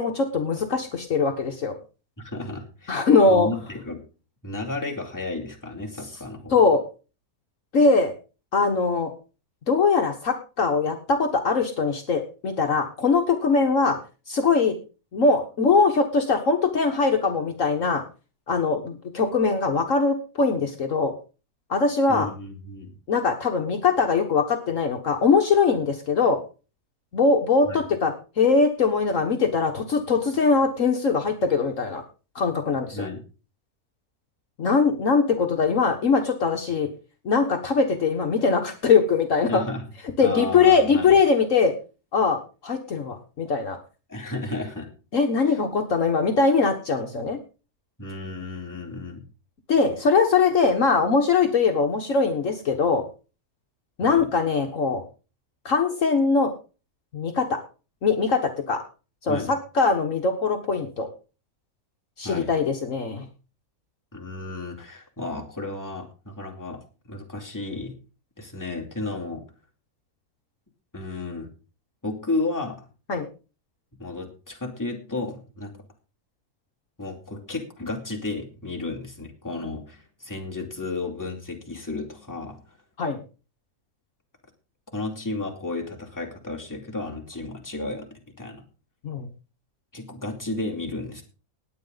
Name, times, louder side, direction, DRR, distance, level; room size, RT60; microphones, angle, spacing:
voice 1, 0.0-1.7 2.9-3.5 6.5-6.8 7.7-8.1 8.5-9.1 9.7-14.0 14.3-14.7 15.1-18.0 18.5-21.1 21.7-22.3 23.1-26.4 27.1-32.0 32.3-33.0 34.6-36.9 37.2-39.6 40.2-41.7 42.1-43.8 45.1-47.4 49.7-53.0 54.0-55.0 55.6-56.5 57.1-57.6 58.0-58.8 59.2-61.1 62.2-63.2 73.1-73.3 83.0-83.2 89.0-89.3, left 4 dB, 60° left, 5 dB, 1.5 m, -21 dB
voice 2, 2.2-4.0 4.4-6.6 22.1-22.9 27.6-27.8 32.9-33.2 39.5-39.8 40.2-41.1 44.1-44.9 45.4-45.6 48.0-49.2 54.0-54.3 59.3-59.5 62.2-62.5 64.1-66.8 67.1-68.0 68.4-69.4 70.9-71.5 72.0-72.8 74.0-75.7 77.0-82.8 84.9-88.6 89.9-91.2, left 2 dB, 10° left, 0 dB, 2.6 m, -33 dB
19.0 x 8.4 x 3.9 m, 0.34 s
omnidirectional pair, 1.6 m